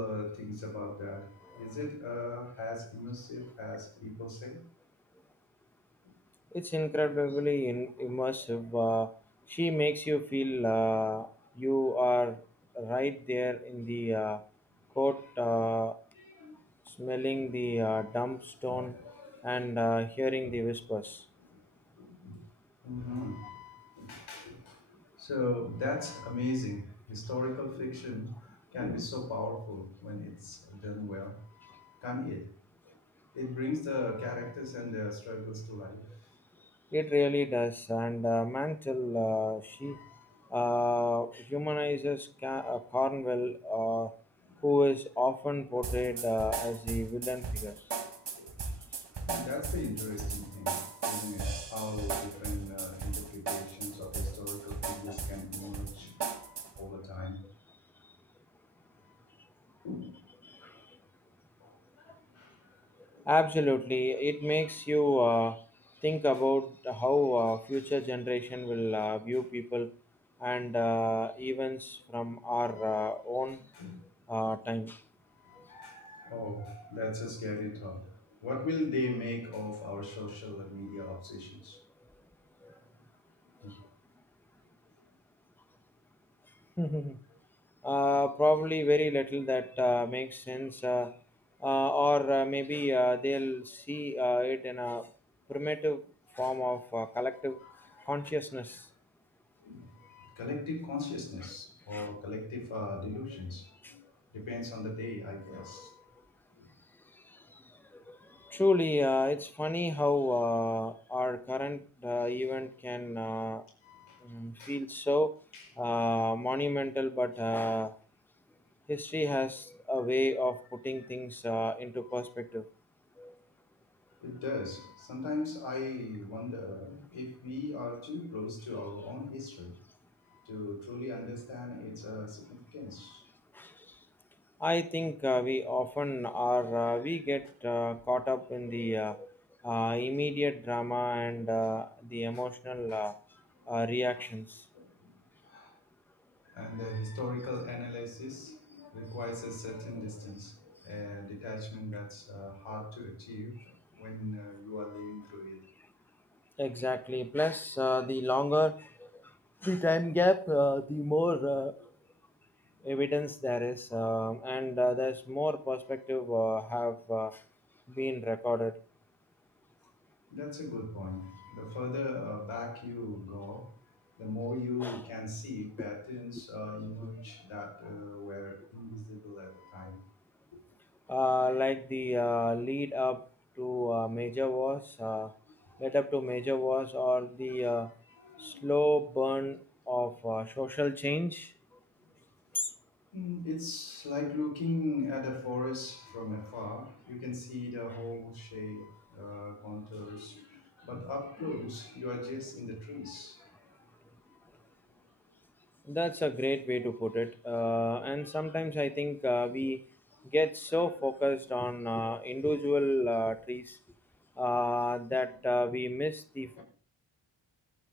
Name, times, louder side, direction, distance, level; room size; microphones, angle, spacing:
voice 1, 0.0-4.6 16.2-16.6 17.0-18.3 18.7-19.9 20.4-20.5 21.5-21.6 22.0-22.4 22.8-32.5 32.8-32.9 33.3-36.1 39.8-40.4 42.5-42.8 43.4-43.5 44.6-44.7 48.1-48.5 49.3-57.4 59.8-60.3 61.6-62.8 63.1-63.2 64.6-64.7 67.7-67.8 69.3-69.4 72.3-73.1 73.7-74.0 75.4-78.1 78.4-81.8 82.7-82.8 83.6-83.9 96.4-96.6 97.6-98.3 99.6-104.0 104.3-106.0 106.6-106.7 108.4-108.5 113.8-114.3 114.6-114.8 115.5-115.7 120.5-120.6 121.0-121.1 122.0-122.3 124.2-129.8 130.3-133.2 142.3-142.4 142.9-143.0 143.6-143.7 144.7-145.1 145.4-145.8 146.4-155.6 170.3-173.7 174.2-180.0 185.0-185.1 185.7-185.9 187.6-187.9 188.2-188.7 193.1-203.8 207.0-207.1 208.2-208.6 215.5-215.7 216.6-216.7, left 2 dB, 85° left, 5.2 m, -39 dB
voice 2, 6.5-9.1 9.5-11.3 11.6-12.4 12.7-14.4 15.0-15.9 16.9-18.9 19.4-21.2 36.9-40.0 40.5-44.1 44.6-47.8 54.0-54.3 55.1-55.2 55.6-55.7 60.5-60.7 63.3-65.6 66.0-69.9 70.4-73.6 74.3-75.0 82.6-82.7 86.8-87.2 87.8-91.1 91.6-95.0 95.5-96.0 96.4-97.6 98.1-98.9 101.9-102.1 103.8-103.9 108.1-108.2 108.4-113.6 114.2-115.3 115.8-117.9 118.9-122.6 123.2-123.3 131.1-131.2 133.5-133.7 134.6-139.3 139.6-143.1 143.7-144.6 156.6-159.1 159.6-161.7 162.8-167.4 167.9-168.7 174.8-175.0 181.1-183.2 183.6-185.3 185.8-187.9 188.4-189.6 189.9-191.5 205.9-209.8 210.3-213.8 214.4-216.6, left 1 dB, 5° left, 1.3 m, -30 dB
sound 1, 45.8-56.9, right 4 dB, 60° right, 2.6 m, -37 dB
17.5 x 9.9 x 3.7 m
cardioid pair, 45°, 47 cm